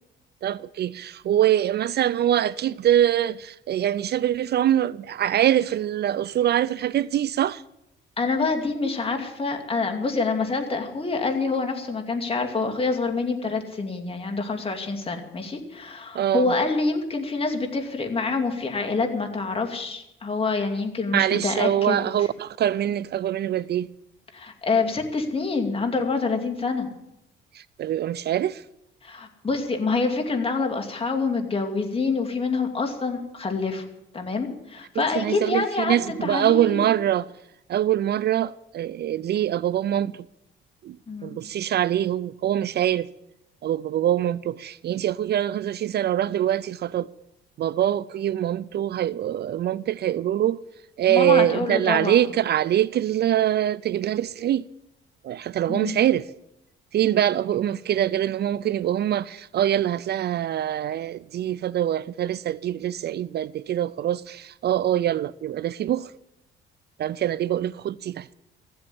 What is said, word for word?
طب أوكي، ومثلًا هو أكيد يعني شاب كبير في العمر عارف الأصول وعارف الحاجات دي صح؟ أنا بقى دي مش عارفة. أنا بُصّي، أنا لمّا سألت أخويا قال لي هو نَفْسه ما كانش يعرف، هو أخويا أصغر منّي بثلاث سنين، يعني عنده خمسة وعشرين سَنة ماشي، هو آه. قال لي يمكن في ناس بتفرق معاهم وفي عائلات ما تعرفش، هو يعني يمكن مش معلش هو متأكد. هو أكتر منِّك أكبر منِّك بقد إيه؟ آآ ب6 سنين، عنده أربعة وثلاثين سَنة. طب يبقى مش عارف؟ بُصّي، ما هي الفكرة إن أغلب أصحابه متجوّزين وفي منهم أصلًا خلّفوا، تمام، بُصّي أنا عايزة فأكيد أقول لِك يعني في ناس عدِّت بتبقى أول عليه. مرّة أول مرّة آآ ليه باباه ومامته، ما إمم. تبُصّيش عليه هو، هو مش عارف هو باباه ومامته، يعني أنتِ أخوكِ عنده خمسة وعشرين سَنة وراح دلوقتي خطب، باباكِ ومامته هي مامتِك هيقولوا له ماما آآ أنت هتقول له اللي عليك طبعًا. عليك ال تجيب لها لبس العيد، حتى لو هو مش إمم. عارف. فين بقى الأب والأم في كده، غير إن هُم ممكن يبقوا هُم آه يالّا هات لها دي فضة وإحنا لسه هتجيب لبس عيد بقد كده وخلاص، آه، آه يالّا، يبقى ده في بُخل، فهمتِ أنا ليه باقول لِك حُطّي تحت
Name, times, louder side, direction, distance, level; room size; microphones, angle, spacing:
voice 1, 0.4-7.6 16.1-16.5 21.1-23.9 27.5-28.6 34.9-37.3 37.7-40.3 40.8-41.0 41.2-43.1 43.6-47.1 47.6-50.6 51.0-54.7 55.2-56.3 56.9-66.1 67.0-68.3, right 11 dB, 55° right, 0.4 m, -24 dB
voice 2, 8.2-22.1 24.3-26.9 29.0-33.8 34.1-36.0 36.2-36.9 41.1-41.4 51.1-52.2 55.7-56.0, left 4 dB, 30° left, 2.5 m, -26 dB
15.0 x 7.9 x 9.8 m
cardioid pair, 90°, 20 cm